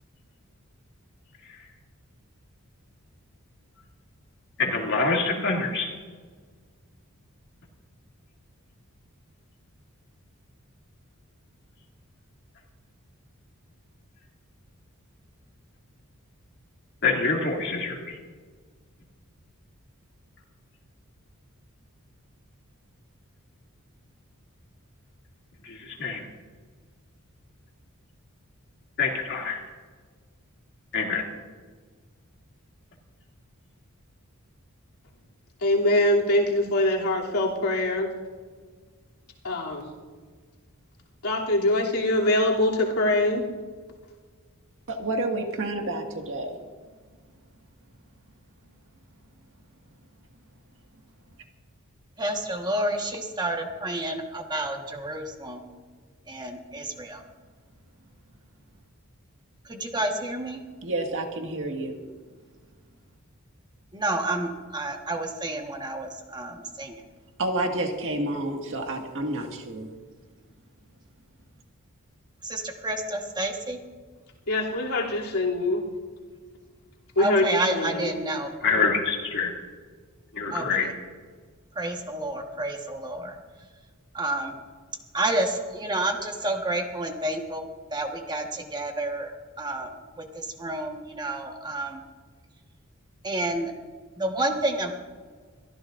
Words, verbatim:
And allow us to understand that your voice is heard. In Jesus' name. Thank you, Father. Amen. Amen. Thank you for that heartfelt prayer. Um, Doctor Joyce, are you available to pray? What are we praying about today? Pastor Lori, she started praying about Jerusalem and Israel. Could you guys hear me? Yes, I can hear you. No, I'm. I, I was saying when I was um, singing. Oh, I just came on, so I, I'm not sure. Sister Krista, Stacy? Yes, we heard you singing. We okay, I, I didn't know. I heard you, sister. You were okay. Great. Praise the Lord, praise the Lord. Um, I just, you know, I'm just so grateful and thankful that we got together uh, with this room, you know. Um, and the one thing I'm,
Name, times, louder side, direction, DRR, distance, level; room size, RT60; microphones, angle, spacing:
voice 1, 4.6-5.9 17.0-18.2 25.6-26.2 29.0-29.7 30.9-31.2 78.6-79.5 80.3-80.9, left 4 dB, 55° left, 0 dB, 2.5 m, -26 dB
voice 2, 35.6-38.1 39.4-39.9 41.2-43.4 74.5-75.8 77.2-78.1, left 1 dB, 75° left, -3 dB, 3.0 m, -23 dB
voice 3, 44.9-46.6 60.8-62.0 67.4-69.9, right 2 dB, 60° right, 2 dB, 1.9 m, -29 dB
voice 4, 52.2-55.6 56.3-57.2 59.7-60.6 63.9-67.0 72.4-73.8 77.2-78.5 80.5-80.6 81.7-83.4 84.1-84.5 85.1-87.6 87.9-89.3 89.6-89.9 90.2-92.0 93.2-93.7 94.2-94.9, right 1 dB, 20° right, 3 dB, 1.4 m, -29 dB
23.0 x 14.5 x 2.6 m, 1.6 s
head